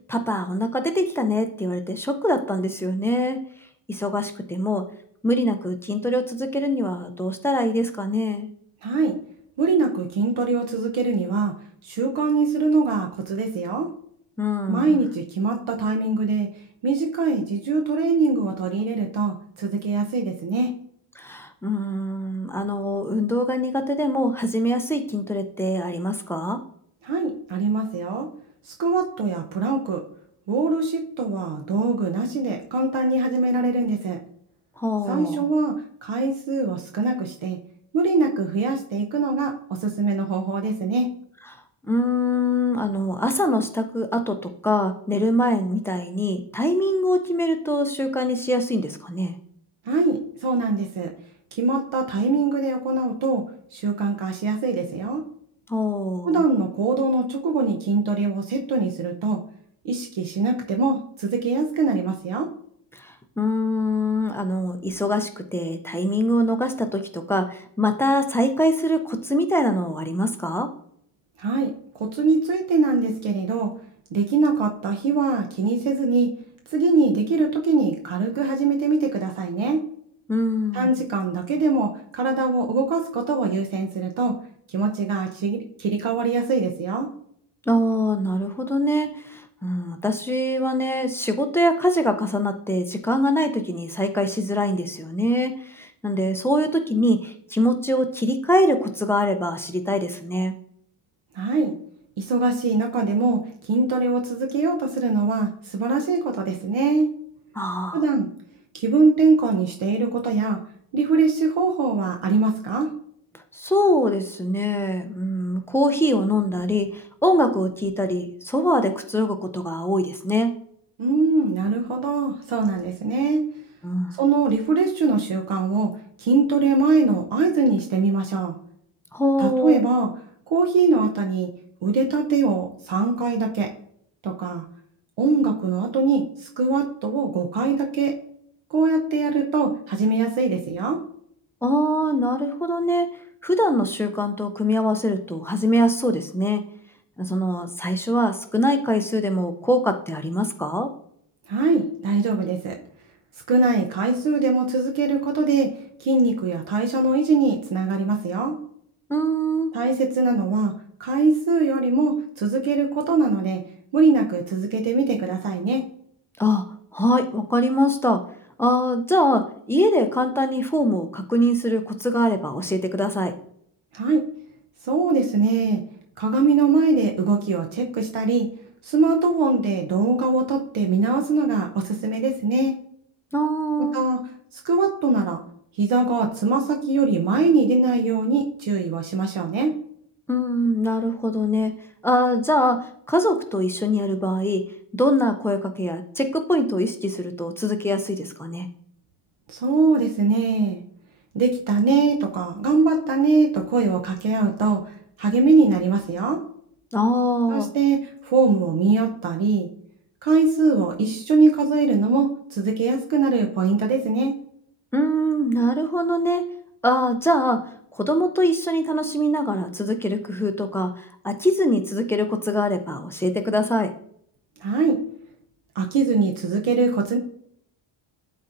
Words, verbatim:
パパ、お腹出てきたねって言われてショックだったんですよね。忙しくても無理なく筋トレを続けるにはどうしたらいいですかね。はい。無理なく筋トレを続けるには習慣にするのがコツですよ。う毎ん。日決まったタイミングで短い自重トレーニングを取り入れると続けやすいですね。うーん、あの、運動が苦手でも始めやすい筋トレってありますか？はい、ありますよ。スクワットやプランク、ウォールシットは道具なしで簡単に始められるんです。最初はは回数を少なくして無理なく増やしていくのがおすすめの方法ですね。あ。うーん、あの、朝の支度後とか寝る前みたいにタイミングを決めると習慣にしやすいんですかね。はい、そうなんです。決まったタイミングで行うと習慣化しやすいですよ。普は段の行動の直後に筋トレをセットにすると意識しなくても続けやすくなりますよ。うーん、あの、忙しくてタイミングを逃した時とか、また再開するコツみたいなのありますか？はい、コツについてなんですけれど、できなかった日は気にせずに次にできる時に軽く始めてみてくださいね。うー短時ん。間だけでも体を動かすことを優先すると気持ちが切り切り替わりやすいですよ。ああ、なるほどね。うん、私はね、仕事や家事が重なって時間がない時に再開しづらいんですよね。なんで、そういう時に気持ちを切り替えるコツがあれば知りたいですね。はい。忙しい中でも筋トレを続けようとするのは素晴らしいことですね。普ああ。段気分転換にしていることやリフレッシュ方法はありますか？そうですね。うん、コーヒーを飲んだり、音楽を聴いたり、ソファーでくつろぐことが多いですね。うーん、なるほど。そうなんですね。うん。そのリフレッシュの習慣を筋トレ前の合図にしてみましょう。例えほう。ば、コーヒーの後に腕立てをさんかいだけとか、音楽の後にスクワットをごかいだけ、こうやってやると始めやすいですよ。ああ、なるほどね。普段の習慣と組み合わせると始めやすそうですね。その、最初は少ない回数でも効果ってありますか？はい、大丈夫です。少ない回数でも続けることで筋肉や代謝の維持につながりますよ。うーん。大切なのは回数よりも続けることなので無理なく続けてみてくださいね。あ、はい、わかりました。あー、じゃあ、家で簡単にフォームを確認するコツがあれば教えてください。はい、そうですね。鏡の前で動きをチェックしたり、スマートフォンで動画を撮って見直すのがおすすめですね。あー。また、スクワットなら膝がつま先より前に出ないように注意をしましょうね。うーん、なるほどね。あー、じゃあ、家族と一緒にやる場合、どんな声かけやチェックポイントを意識すると続けやすいですかね。そうですね。できたねとか、頑張ったねと声を掛け合うと励みになりますよ。ああ。そしてフォームを見合ったり、回数を一緒に数えるのも続けやすくなるポイントですね。うーん、なるほどね。ああ、じゃあ、子供と一緒に楽しみながら続ける工夫とか、飽きずに続けるコツがあれば教えてください。はい。飽きずに続けるコツ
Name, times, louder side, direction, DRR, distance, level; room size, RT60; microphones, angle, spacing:
voice 1, 0.1-3.4 3.9-4.9 5.2-8.5 14.4-15.0 21.2-26.6 34.8-35.4 41.9-49.4 55.7-56.4 62.9-70.7 80.3-81.0 87.7-100.5 107.6-108.0 113.5-120.5 123.8-124.1 129.1-129.8 141.6-143.1 143.4-146.6 147.2-150.9 159.1-159.7 166.4-166.6 166.9-168.2 168.6-173.3 183.3-184.0 190.3-191.8 192.0-194.6 194.9-198.7 206.9-207.7 214.9-216.5 216.8-223.9, equal, 5° left, 6 dB, 0.4 m, -23 dB
voice 2, 8.8-9.2 9.6-11.5 11.8-13.9 14.7-16.5 16.8-20.7 27.0-28.3 28.7-30.0 30.5-34.2 35.1-35.7 36.0-37.6 37.9-39.5 39.8-41.1 49.9-51.1 51.5-53.4 53.7-55.2 56.2-59.4 59.8-62.5 71.4-71.7 72.0-73.7 74.1-76.3 76.7-79.8 80.7-84.3 84.7-87.1 101.3-101.7 102.2-107.1 107.9-108.3 108.7-110.6 110.9-112.9 121.0-123.4 124.2-125.9 126.2-128.5 129.4-130.1 130.5-131.5 131.8-133.7 134.2-134.6 135.2-138.1 138.7-141.0 151.5-152.8 153.5-155.7 156.0-158.6 159.7-160.7 161.0-163.6 163.9-165.8 173.9-174.2 174.8-175.8 176.2-178.5 178.8-182.8 183.9-184.2 184.5-185.4 185.8-189.7 199.5-200.8 201.3-204.8 205.2-206.4 207.5-209.7 210.2-214.3 224.6-225.0 225.8-227.2, right 4 dB, 70° right, 3 dB, 0.9 m, -22 dB
12.0 x 4.3 x 2.5 m, 0.66 s
wide cardioid pair, 180°, 50 cm